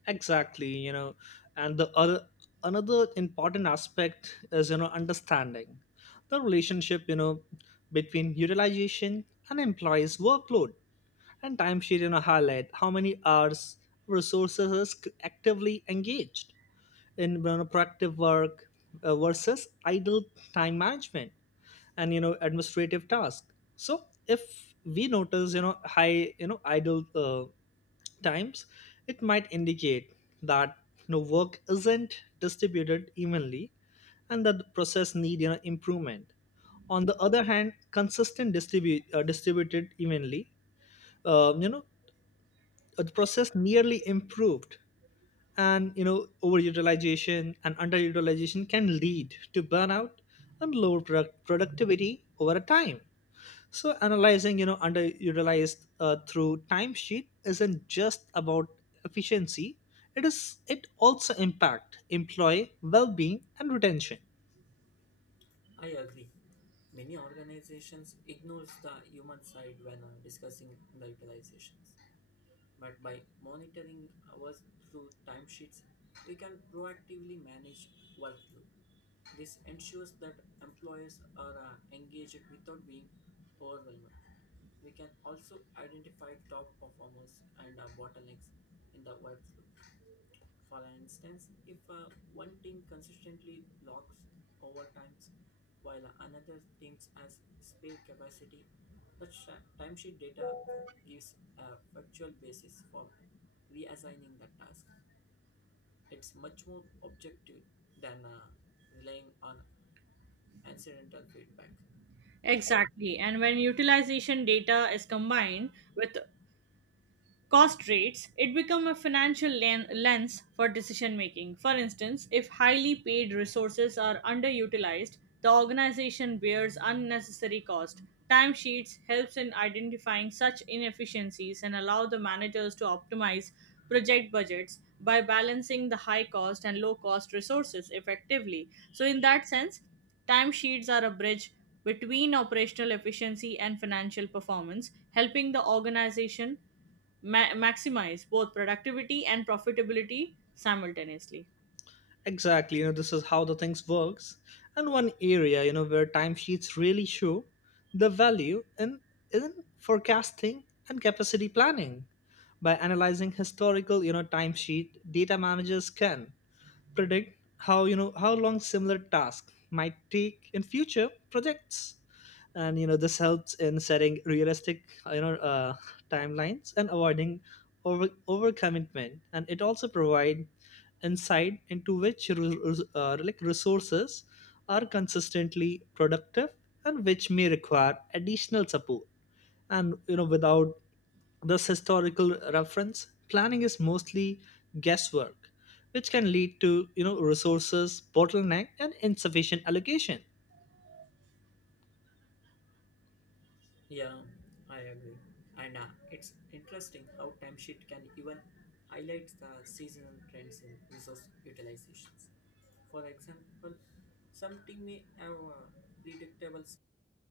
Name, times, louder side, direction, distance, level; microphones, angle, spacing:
voice 1, 0.1-2.2 2.6-5.8 6.0-7.4 7.9-10.7 11.4-13.7 14.1-15.1 15.4-16.4 17.2-18.6 19.0-21.3 22.0-23.4 23.8-24.5 24.9-27.5 28.2-30.0 30.4-30.7 31.1-33.7 34.3-36.2 36.9-40.4 41.2-41.8 43.0-44.6 45.6-50.1 50.6-53.0 53.4-55.7 56.0-58.7 59.2-59.7 60.2-61.8 62.1-64.2 100.4-100.6 152.3-157.4 157.9-159.0 159.3-159.5 159.8-160.6 160.9-162.0 162.6-166.3 167.0-167.3 167.6-169.4 169.7-171.9 172.2-177.6 177.8-180.5 180.7-184.2 184.7-186.5 186.8-189.0 189.7-190.8 191.4-193.0 193.3-194.4 194.7-195.3 195.9-200.2, left 4 dB, 40° left, 0.4 m, -28 dB
voice 2, 65.8-66.4 66.9-72.2 72.8-74.6 74.9-78.7 79.2-83.1 83.6-84.5 84.8-88.4 88.9-90.0 90.7-94.2 94.6-95.3 95.8-98.7 99.0-103.3 103.7-105.2 106.0-107.7 108.0-108.6 108.9-109.8 110.1-111.7 112.6-112.8 203.8-212.4 212.6-213.9 214.3-216.8, left 2 dB, 70° left, 5.5 m, -49 dB
voice 3, 112.4-115.7 116.0-116.3 117.5-125.1 125.4-133.5 133.9-134.7 135.0-138.7 138.9-139.7 140.3-141.5 141.9-144.9 145.1-146.6 147.2-150.3 150.6-151.4 200.9-201.0, right 6 dB, 65° right, 0.5 m, -29 dB
head